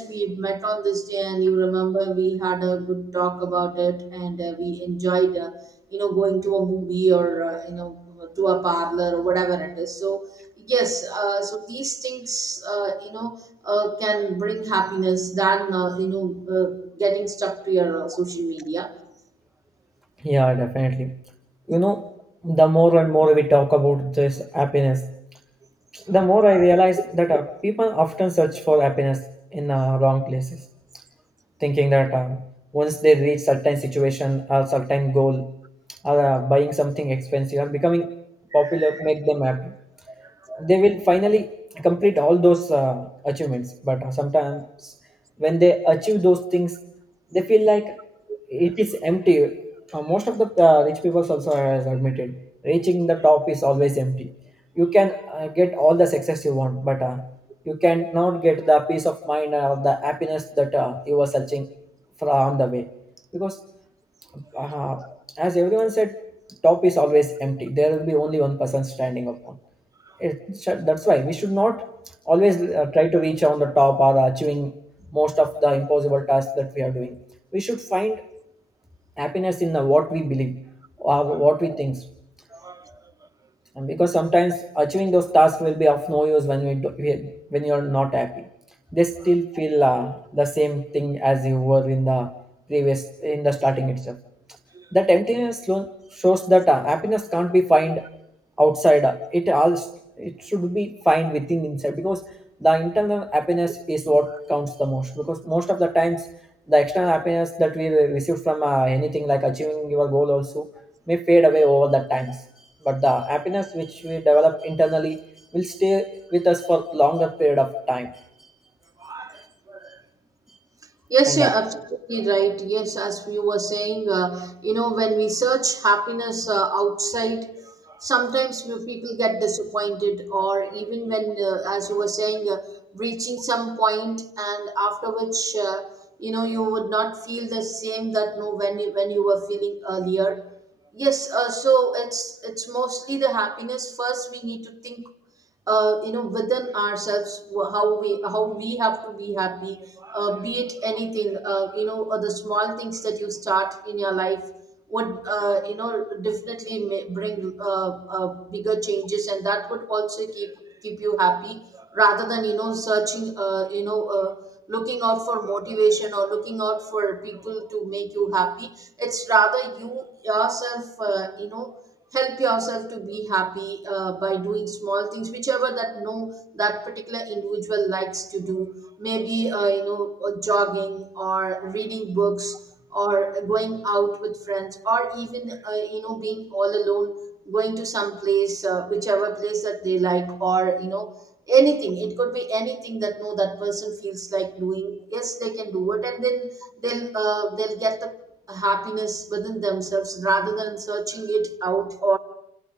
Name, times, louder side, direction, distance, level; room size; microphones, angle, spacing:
voice 1, 0.0-5.6 5.9-10.3 10.6-13.4 13.6-19.0 38.5-39.1 40.1-40.3 48.5-48.6 64.6-64.8 70.0-70.1 82.5-83.0 94.7-94.8 119.0-120.0 121.1-121.8 122.1-132.7 132.9-135.9 136.2-140.4 140.9-145.0 145.7-154.5 154.9-160.5 160.8-164.4 164.7-171.8 172.1-182.6 182.9-187.2 187.5-191.1 191.5-196.5 196.8-198.2 198.5-202.2, right 4 dB, 20° right, 2.8 m, -25 dB
voice 2, 20.2-21.2 21.7-22.0 22.4-25.1 25.9-30.6 30.9-31.0 31.6-32.4 32.7-35.5 35.9-38.1 38.5-39.7 40.5-45.0 45.4-46.8 47.3-47.9 48.5-49.5 49.9-52.4 52.6-54.3 54.8-57.3 57.7-61.7 62.2-62.9 63.3-63.6 64.3-65.1 65.4-66.2 66.6-69.6 70.2-74.7 75.1-77.2 77.5-78.2 79.2-80.6 81.0-82.1 83.8-88.4 88.9-92.3 92.7-94.2 94.9-98.1 98.6-99.9 100.2-102.2 102.6-106.3 106.7-110.7 111.1-118.5 119.3-119.5 119.9-120.0 120.5-120.6 121.3-121.5, right 1 dB, ahead, 1.3 m, -20 dB
30.0 x 29.0 x 5.3 m
cardioid pair, 110°, 17 cm